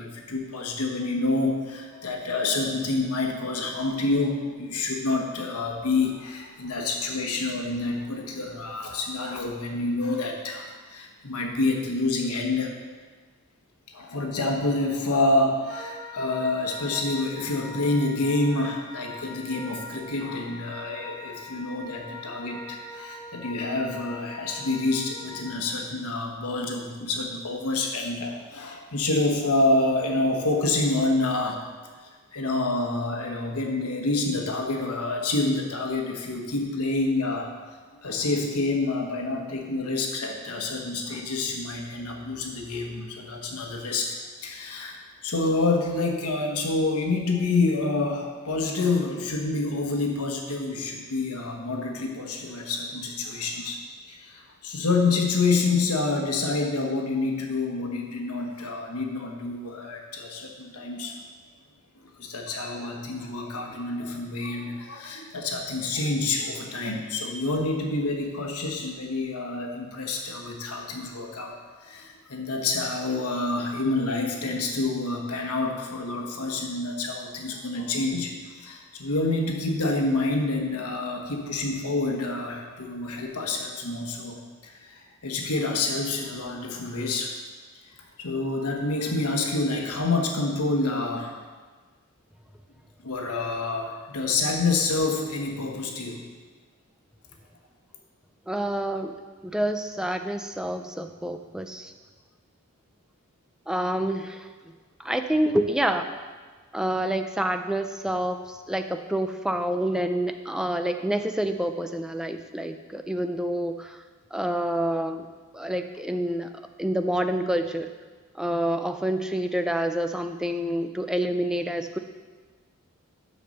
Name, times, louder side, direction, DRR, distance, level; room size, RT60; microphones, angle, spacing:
voice 1, 0.0-12.7 13.9-31.6 32.3-37.5 38.0-53.8 54.1-61.1 62.2-87.4 88.2-91.4 93.0-96.2, left 3 dB, 85° left, 2 dB, 1.2 m, -27 dB
Wind instrument woodwind instrument, 15.6-25.5, left 3 dB, 35° right, 2.5 m, -41 dB
voice 2, 98.5-99.2 99.4-101.9 103.7-104.5 105.0-106.1 106.7-114.0 114.3-115.3 115.5-116.5 116.8-117.9 118.3-122.0, right 1 dB, 5° right, 7 dB, 0.3 m, -27 dB
6.7 x 5.4 x 6.5 m, 1.4 s
head